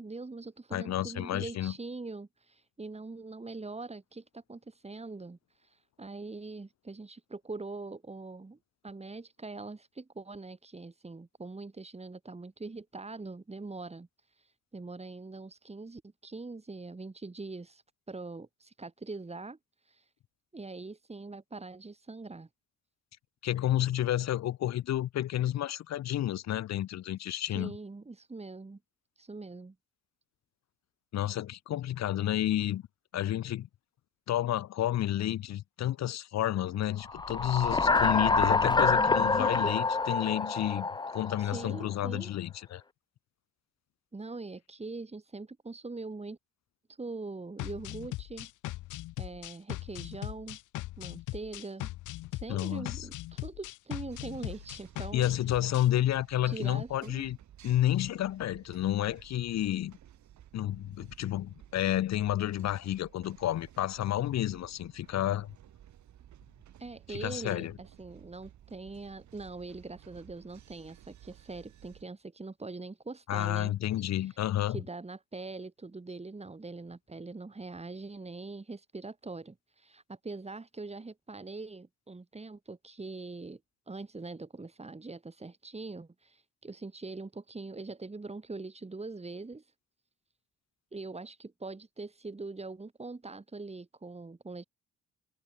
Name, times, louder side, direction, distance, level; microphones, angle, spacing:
voice 1, 0.0-8.6 8.8-20.1 20.5-22.5 27.5-28.8 29.2-29.8 41.4-42.3 44.1-46.4 46.9-48.5 49.2-50.6 51.0-51.9 52.3-55.7 56.4-57.3 66.8-73.7 74.1-83.6 83.9-89.7 90.9-94.6, right 3 dB, 20° right, 5.3 m, -43 dB
voice 2, 0.7-1.7 23.4-27.7 31.1-32.8 33.1-33.7 34.3-42.8 52.5-53.0 55.1-57.4 57.6-60.0 60.5-65.5 67.1-67.7 73.3-74.8, left 12 dB, 60° left, 0.8 m, -30 dB
sound 1, 37.1-41.8, left 4 dB, 15° left, 0.5 m, -27 dB
sound 2, 47.6-55.9, left 17 dB, 85° left, 1.1 m, -39 dB
sound 3, 54.1-72.0, right 11 dB, 70° right, 7.7 m, -55 dB
cardioid pair, 90°, 30 cm